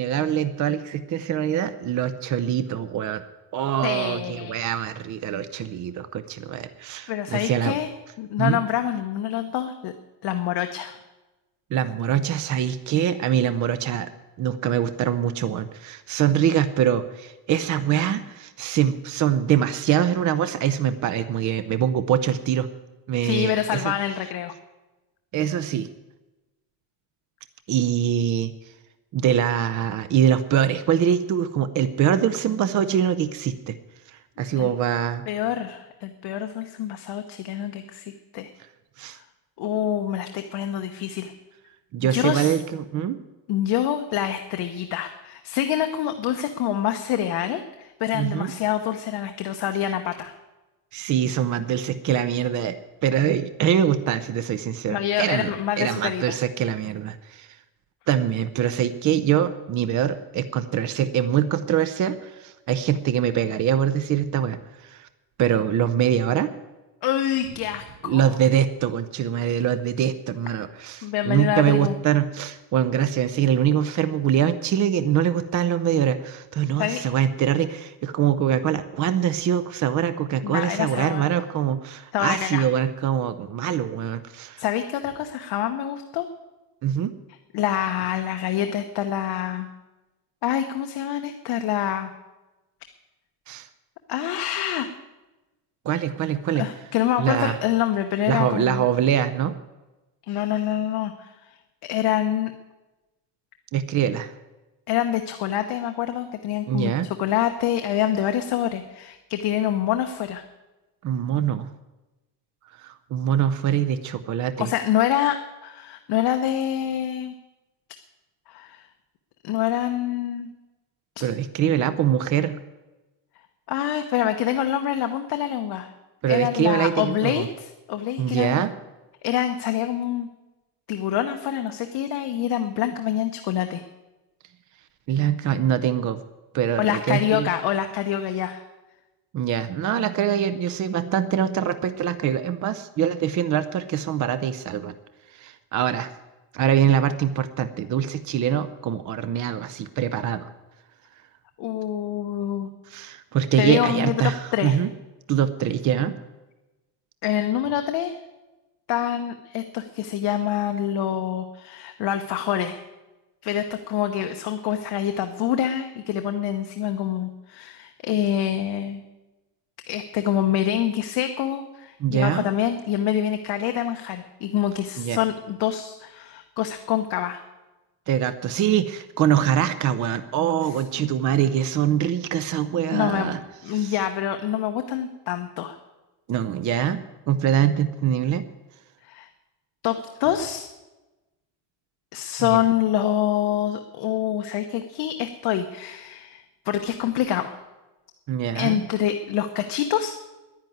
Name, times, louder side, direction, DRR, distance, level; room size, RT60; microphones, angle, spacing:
voice 1, 0.0-3.2 3.5-7.8 8.4-8.6 11.7-14.1 14.4-22.7 23.1-23.9 25.3-25.9 27.7-28.5 29.1-33.8 34.1-35.3 39.0-39.2 41.9-43.2 48.1-48.5 50.9-52.8 53.0-55.5 55.8-57.5 58.1-64.6 64.8-65.1 65.4-66.5 68.0-84.6 86.8-87.1 93.5-93.7 95.8-96.7 97.2-97.6 98.3-99.6 103.7-104.3 106.7-107.1 111.0-111.7 112.8-114.7 121.2-122.6 126.2-127.5 128.2-128.7 135.1-136.2 136.5-137.5 139.3-144.9 145.3-146.1 146.5-150.5 152.9-154.9 155.3-156.2 172.0-172.5 175.0-175.2 178.1-183.4 183.7-184.0 186.3-188.5 192.4-192.7 198.3-198.8, right 10 dB, 45° right, 12 dB, 0.7 m, -23 dB
voice 2, 3.8-4.7 7.1-7.9 8.2-9.9 10.2-11.0 23.2-24.5 34.6-34.7 35.3-38.5 39.6-41.3 42.0-42.5 43.5-50.3 54.9-56.4 67.0-68.3 71.0-71.9 76.8-77.0 80.4-81.3 82.1-82.7 84.6-86.3 87.5-89.7 90.4-92.1 94.1-94.9 96.6-98.8 100.3-101.3 101.9-102.5 104.9-106.9 107.2-110.4 114.6-117.3 118.5-118.8 119.4-120.5 123.7-125.9 126.3-128.6 129.2-130.3 130.9-133.8 136.8-138.6 151.6-152.7 153.6-154.8 157.2-158.2 158.9-162.8 163.4-169.0 169.9-177.4 181.0-181.1 182.9-183.3 183.6-185.8 189.0-189.3 189.8-190.7 192.1-197.6 198.5-200.2, left 11 dB, 70° left, 6 dB, 1.0 m, -26 dB
10.5 x 10.5 x 9.3 m, 1.1 s
cardioid pair, 160°, 41 cm